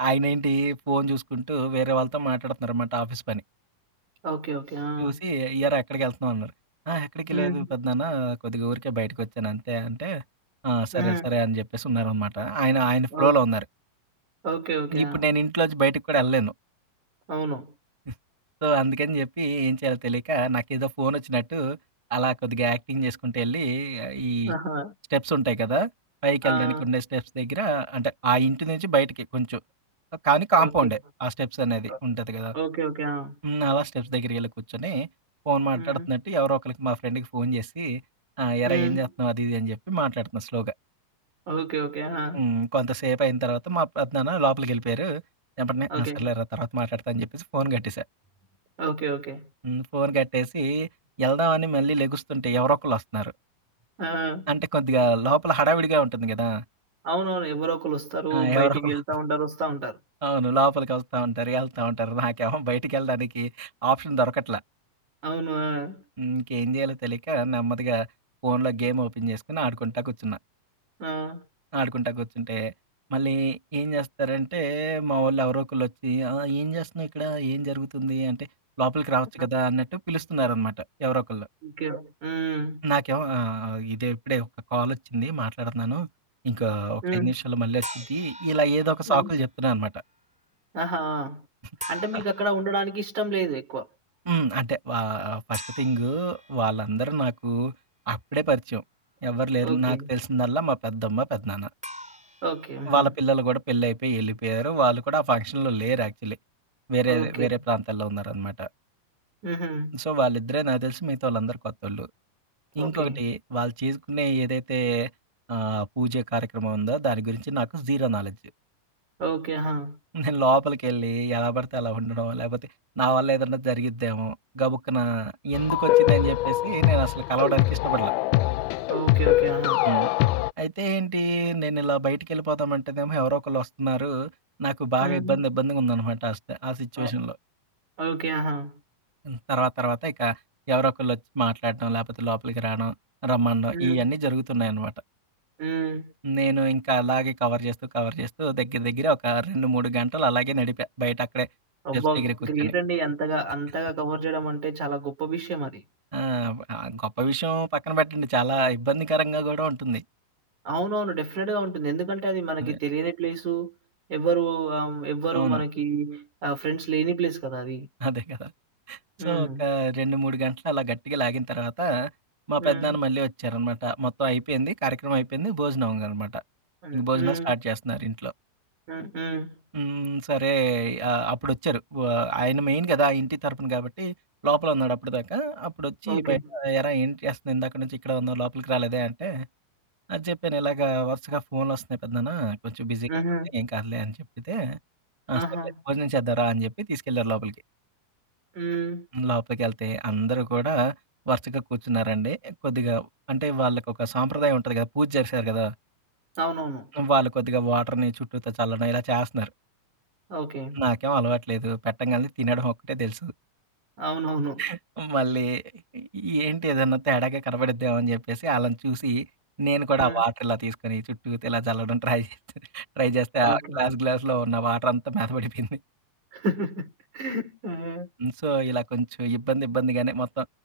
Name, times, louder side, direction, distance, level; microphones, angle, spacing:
voice 1, 0.0-3.4 5.0-6.5 6.9-10.2 10.6-13.6 14.9-16.5 18.1-18.2 18.6-21.8 22.1-24.5 25.1-25.9 26.2-29.6 30.2-32.5 33.4-35.1 35.4-38.0 38.4-40.7 42.3-45.2 45.6-48.0 49.6-50.9 51.2-53.3 54.5-56.6 58.3-59.0 60.2-64.6 66.2-68.1 68.4-70.4 71.7-72.7 73.1-78.5 78.8-81.5 82.8-86.1 86.4-89.9 92.1-92.2 94.2-97.7 98.1-98.8 99.2-101.7 102.9-106.4 106.9-108.7 109.9-112.1 112.7-115.1 115.5-118.4 120.1-128.1 129.8-130.1 130.6-134.3 134.6-137.4 139.2-140.4 140.7-142.9 143.2-144.9 146.2-151.5 151.9-152.7 156.1-160.0 162.6-162.8 165.3-165.6 168.0-168.5 168.9-169.0 169.2-172.1 172.5-176.4 176.9-178.3 179.7-184.1 184.4-189.5 190.1-193.1 193.5-194.8 195.3-195.4 195.9-197.5 199.1-201.0 201.2-205.7 206.9-209.5 210.7-213.3 214.6-215.6 215.9-219.3 219.6-222.4 222.7-225.8 228.2-230.5, right 3 dB, 20° right, 1.0 m, -26 dB
voice 2, 4.2-5.2 7.3-7.7 10.9-11.3 13.1-13.3 14.4-15.3 17.3-17.7 24.4-24.9 26.4-26.9 30.6-30.9 31.9-32.0 32.5-33.4 35.7-36.1 38.7-39.0 41.5-42.4 45.9-46.3 48.8-49.5 54.0-54.5 57.0-60.0 65.2-66.0 71.0-71.4 79.4-79.5 81.6-82.8 87.0-87.3 89.1-89.3 90.7-91.5 91.9-93.9 99.6-100.1 102.4-103.1 107.1-107.5 109.4-110.0 112.8-113.2 119.2-120.0 128.9-129.9 135.0-135.4 137.0-137.2 138.0-138.8 143.7-144.1 145.6-146.1 151.9-155.8 160.6-163.7 164.1-167.9 169.2-169.6 172.6-173.0 176.8-177.6 178.9-179.6 186.1-186.4 193.1-193.6 195.3-195.7 198.5-199.1 206.4-206.9 210.3-210.8 214.0-214.6 220.0-220.2 223.4-223.8 226.3-228.1, right 4 dB, 60° right, 6.6 m, -29 dB
sound 1, 87.8-89.1 91.8-92.5 95.5-97.1 101.8-103.0, equal, ahead, 3.1 m, -40 dB
sound 2, 125.5-130.5, left 17 dB, 80° left, 1.9 m, -22 dB
omnidirectional pair, 4.0 m